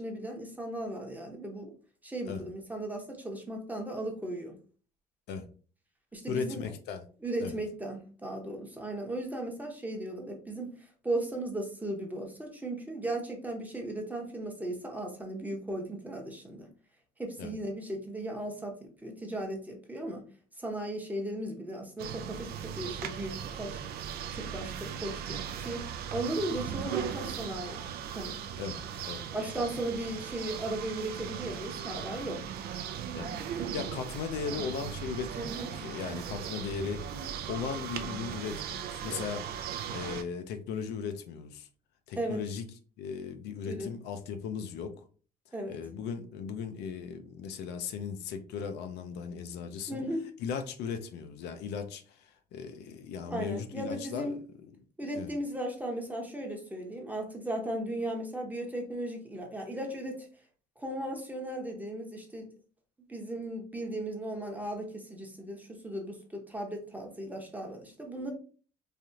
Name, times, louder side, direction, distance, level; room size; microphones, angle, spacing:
voice 1, 0.0-1.7 2.0-4.6 6.1-6.6 7.2-10.8 11.0-16.7 17.2-20.3 20.6-23.8 24.3-27.8 28.1-28.4 29.3-32.4 35.3-35.7 42.2-42.4 43.6-43.9 45.5-45.8 49.9-50.3 53.3-54.4 55.0-60.3 60.8-62.5 63.1-68.3, right 1 dB, 10° right, 0.8 m, -36 dB
voice 2, 6.3-7.0 7.4-7.5 17.4-17.5 28.6-28.8 29.0-29.2 33.1-37.0 37.5-39.5 39.9-41.7 42.1-42.6 43.0-45.0 45.7-50.0 50.4-54.4 55.1-55.3, left 6 dB, 80° left, 0.5 m, -37 dB
Greenwich Inn Patio, 22.0-40.2, right 8 dB, 70° right, 0.4 m, -38 dB
3.3 x 2.3 x 2.7 m
cardioid pair, 110°, 17 cm